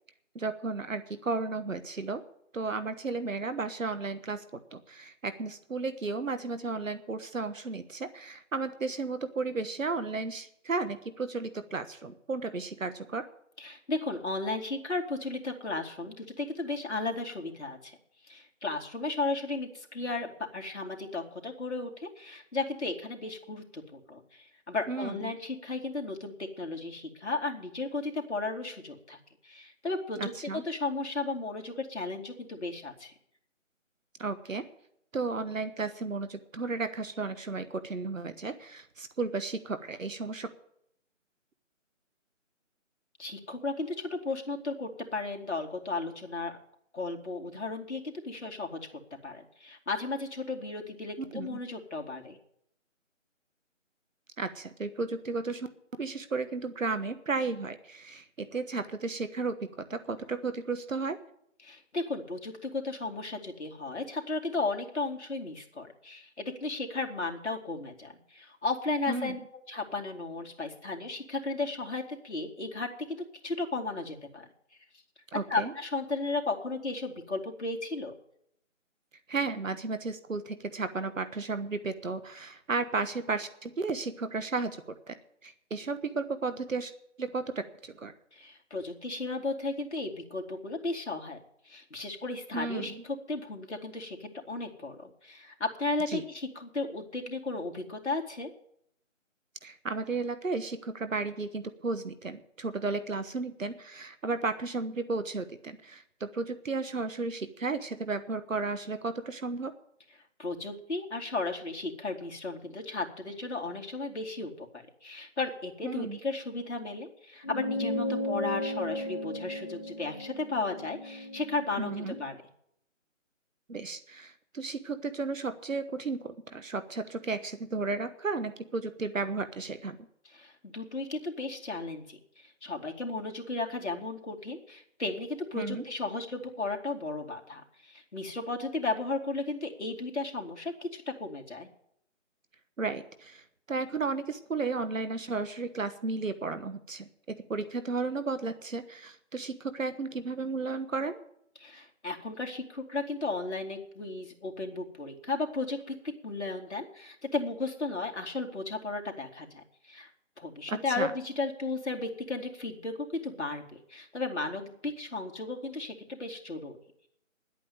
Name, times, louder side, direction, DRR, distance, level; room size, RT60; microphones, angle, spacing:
voice 1, 0.3-2.2 2.5-4.4 4.7-13.3 24.9-25.2 30.2-30.6 34.2-34.6 35.1-40.5 51.3-51.6 54.4-55.7 56.0-61.2 69.1-69.4 75.3-75.7 79.3-85.1 85.4-86.9 87.2-87.5 87.8-88.1 92.5-93.0 96.1-96.2 99.6-109.7 115.8-116.2 121.8-122.1 123.7-130.0 135.5-135.8 142.8-151.2 160.7-161.1, right 3 dB, 75° right, 11 dB, 1.3 m, -34 dB
voice 2, 13.6-18.0 18.2-30.3 30.6-33.1 43.2-46.6 46.9-48.8 49.2-52.4 61.6-73.2 73.4-74.5 75.5-78.1 88.3-91.4 91.6-98.5 110.4-122.4 130.3-141.7 151.6-155.9 156.2-160.1 160.4-163.6 163.9-166.8, left 3 dB, 60° left, 1 dB, 2.6 m, -35 dB
sound 1, 117.4-122.2, left 1 dB, 15° left, 1.0 m, -35 dB
11.0 x 8.5 x 9.2 m, 0.72 s
figure-of-eight pair, 165°, 39 cm